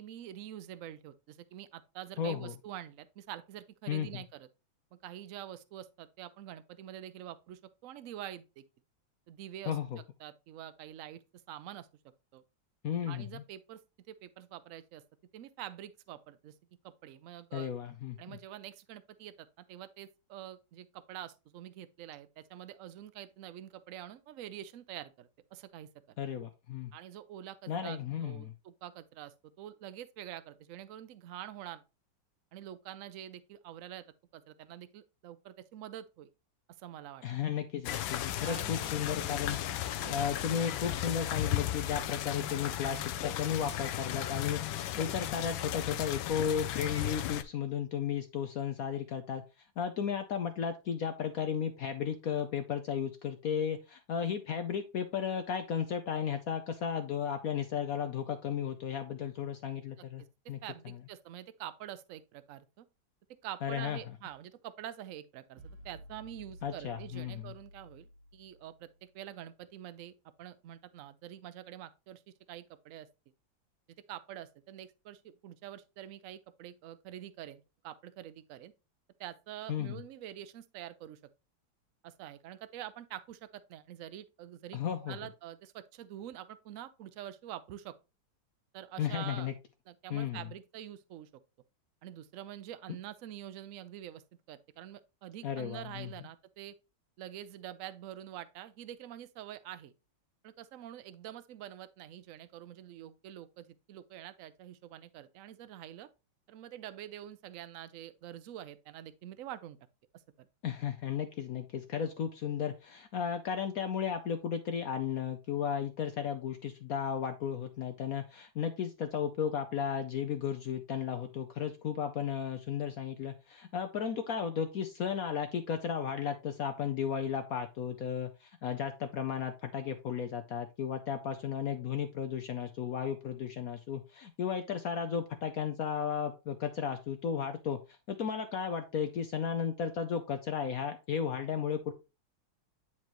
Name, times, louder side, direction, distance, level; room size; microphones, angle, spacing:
voice 1, 0.0-4.5 4.9-8.6 9.3-9.8 10.2-11.9 12.3-12.4 13.1-13.8 14.1-15.0 15.3-16.5 16.8-17.7 18.2-26.2 26.9-31.8 32.5-34.0 34.3-36.3 36.8-37.2 38.4-38.9 40.0-40.2 60.0-62.8 63.4-70.1 70.4-72.2 72.5-73.1 74.1-78.7 79.2-81.2 82.0-87.9 88.7-89.5 89.9-91.3 92.0-94.2 94.5-96.7 97.2-99.9 100.4-106.1 106.5-109.8 110.4-110.5, right 11 dB, 75° right, 0.7 m, -46 dB
voice 2, 2.2-2.5 3.9-4.2 9.7-10.0 12.8-13.4 17.5-18.4 26.2-26.9 27.7-28.5 37.2-39.6 40.1-49.4 49.8-60.2 60.5-60.6 60.8-61.0 63.6-64.0 66.6-67.5 79.7-80.0 84.7-85.2 89.0-89.5 90.1-90.4 95.4-96.1 110.6-137.8 138.1-141.9, left 8 dB, 65° left, 0.9 m, -34 dB
Rainy Storm Near a Water Source (Nature), 37.8-47.4, left 12 dB, 85° left, 1.4 m, -35 dB
sound 1, 65.6-69.0, equal, 55° right, 1.4 m, -52 dB
9.6 x 4.5 x 2.9 m
omnidirectional pair, 2.1 m